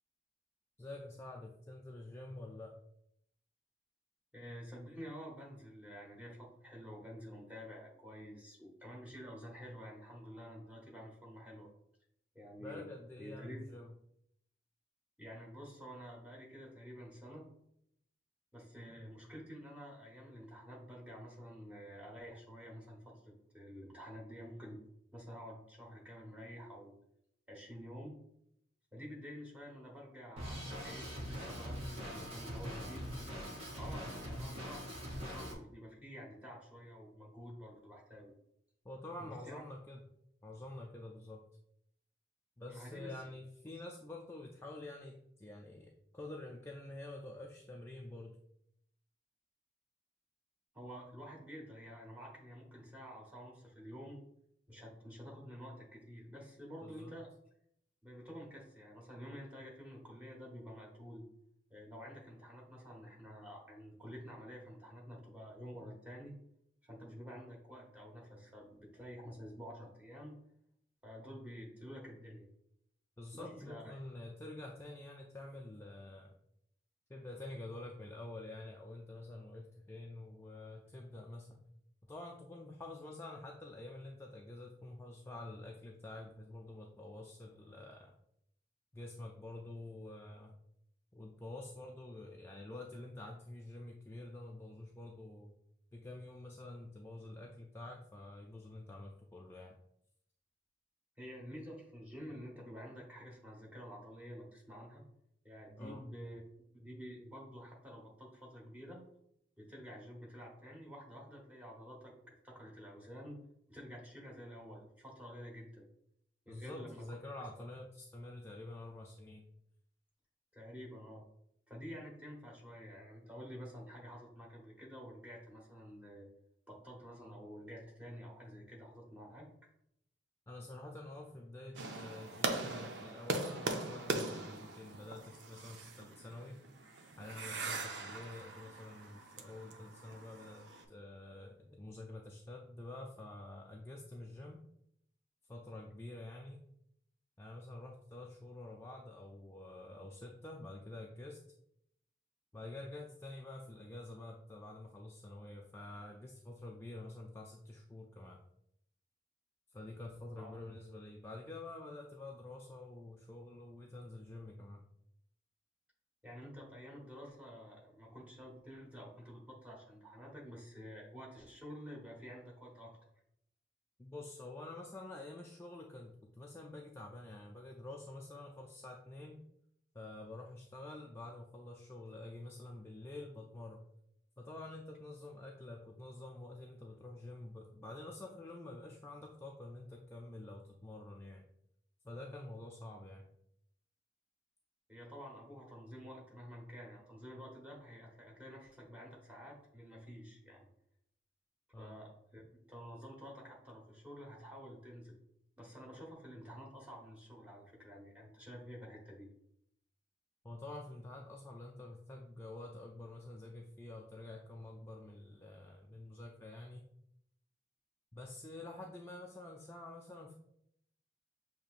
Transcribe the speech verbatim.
ازيك يا سعد، بتنزل الجيم ولا لأ؟ آه، صدقني اه بنزل يعني ليا فترة حلوة وبنزل ومتابع كويس وكمان بشيل أوزان حلوة يعني الحمد لله أنا دلوقتي بعمل فورمة حلوة يعني. بقالك قد إيه يعني في تقريبا الجيم؟ يعني بص هو أنا بقالي كده تقريبا سنة. بس آه، مشكلتي إن أنا أيام الامتحانات برجع مثلا آه، أريح شوية مثلا فترة الامتحانات دي ممكن مثلا أقعد شهر كامل مريح أو عشرين يوم. فدي بتضايقني شوية إن أنا برجع بقى إيه لسه بقى أنزل من أول وجديد. اه يعني الموضوع صعب بيبقى فيه يعني تعب شوية ومجهود برضه بحتاجه. هو طبعا بس يعني معظمنا كده معظمنا كده بالظبط. ما هي بس دي بس. يعني في ناس برضه بتحاول يعني يعني قدر الإمكان إن هي ما توقفش تمرين برضه. هو الواحد بيقدر يعني أنا معاك إن هي ممكن ساعة أو ساعة ونص في اليوم. مش هت... مش هتاخد من وقتك كتير بس برضه أنت بالظبط. ب- بتبقى مكسل يعني مثلا اليوم اللي أنت راجع فيه من الكلية ده بيبقى مقتول. آه، لو عندك امتحانات مثلا إحنا عن كليتنا عملية فامتحاناتنا بتبقى يوم ورا التاني. فأنت مش بيبقى عندك وقت أو نفس فبتريح مثلا أسبوع عشر أيام. فدول بيقتلوا لك الدنيا. بالظبط، بس ممكن ترجع تاني يعني تعمل تبدأ تاني جدولك من الأول يعني، أو أنت مثلا وقفت فين وتبدأ مثلا. وطبعا تكون محافظ مثلا حتى الأيام اللي أنت تأجزها تكون محافظ فيها على الأكل بتاعك بحيث برضه ما تبوظش ال- جسمك برضه. وتبوظ برضو يعني الوقت اللي انت قعدت فيه الجيم الكبير ده ما تبوظوش برضو. في كام يوم مثلا تبوظ الاكل بتاعك فيبوظ اللي انت عملته كله يعني. هي الميزة في الجيم إن أنت بيبقى عندك حاجة اسمها الذاكرة العضلية لو تسمع عنها. يعني دي اه. ب... دي ب... برضه حتى لو بطلت فترة كبيرة بترجع الجيم تلعب تاني واحدة واحدة تلاقي عضلاتك افتقدت الأوزان. وترجع تشيلها زي الأول في فترة قليلة جدا. غير بالظبط، لما كنت الذاكرة مثلا العضلية بتستمر تقريبا أربع سنين. تقريبا اه. فدي يعني بتنفع شوية يعني أنت قول لي مثلا حاجة حصلت معاك قبل كده ورجعت مثلا آه، بطلت مثلا أو رجعت تاني أو حاجة زي كده حصلت معاك. أنا صراحة اه في بداية الجيم في الأول مثلا يمكن بدأت في مثلا في ثالثة ثانوي. حاليا أنا في ثالثة كلية مثلا في أول ثالثة ثانوي بقى بدأت آه، المذاكرة تشتد بقى فأجزت من الجيم فترة كبيرة يعني. يعني مثلا رحت تلات شهور ورا بعض أو أو ستة، بعد كده أجزت. بعد كده رجعت تاني بقى في الأجازة بقى بتاع بعد ما خلصت ثانوية، فأجزت فترة كبيرة مثلا بتاع ست شهور كمان. فدي كانت فترة كبيرة اه بالنسبة لي. بعد كده بقى بدأت بقى دراسة وشغل وتنزل جيم كمان. يعني انت في ايام الدراسة ما كنتش حابب تنزل او كنت بتبطل عشان امتحاناتك بس وقت الشغل بقى في عندك وقت اكتر. بص، هو أنا مثلا أيام الشغل كنت كنت مثلا باجي تعبان يعني، باجي دراسة مثلا أخلص الساعة اتنين فبروح أشتغل. بعد ما أخلص شغل أجي مثلا بالليل بتمرن. فطبعا انت تنظم اكلك وتنظم وقت اللي انت بتروح جيم، ب- بعدين اصلا اخر اليوم ما بيبقاش في عندك طاقة ان انت تكمل او تتمرن يعني. فده كان موضوع صعب يعني. هي طبعا ابوها تنظيم وقت مهما كان يعني تنظيم الوقت ده هي- هتلاقي هتلاقي نفسك بقى عندك ساعات من ما فيش يعني. اه. فانت لو نظمت وقتك حتى لو في الشغل هتحاول تنزل. بس انا بشوفها في الامتحانات اصعب من الشغل على فكرة يعني انت شايف ايه في الحتة دي؟ هو طبعا في الامتحانات اصعب لان انت بتحتاج وقت اكبر مثلا تذاكر فيه او تراجع كم اكبر من ال- من المذاكرة يعني. بس لحد ما مثلا ساعة مثلا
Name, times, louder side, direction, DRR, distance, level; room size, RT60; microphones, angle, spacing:
voice 1, 0.8-2.8 12.6-13.9 18.9-19.1 38.8-40.1 40.4-41.4 42.6-48.4 56.8-57.1 73.2-76.4 77.1-81.6 82.1-88.1 88.9-90.5 91.1-95.5 95.9-99.8 105.8-106.0 116.5-119.5 130.5-136.6 137.2-144.6 145.5-146.6 147.4-151.4 152.5-158.4 159.7-164.8 174.0-179.4 179.9-183.8 184.4-191.5 192.0-193.3 201.7-202.0 210.4-216.9 218.1-220.3, left 2 dB, 15° left, 0 dB, 0.3 m, -48 dB
voice 2, 4.3-11.7 12.3-12.8 13.2-13.6 15.2-17.5 18.5-24.8 25.1-26.9 27.5-28.1 28.9-33.1 33.8-38.3 39.2-39.6 42.7-43.2 50.7-54.2 54.7-57.3 58.0-61.2 61.7-66.3 66.8-70.3 71.0-72.5 73.3-74.0 101.2-105.0 105.4-106.4 106.7-109.0 109.6-113.4 113.7-115.8 116.5-117.0 120.5-121.2 121.7-126.3 126.7-129.5 160.3-160.6 166.2-173.0 194.9-200.7 201.8-205.2 205.6-209.3, equal, 10° right, -3 dB, 1.1 m, -50 dB
Drum kit, 30.4-35.5, equal, 35° right, 0.9 m, -42 dB
sound 1, 131.8-140.8, right 2 dB, 85° right, 0.6 m, -41 dB
6.6 x 2.8 x 2.4 m, 0.73 s
head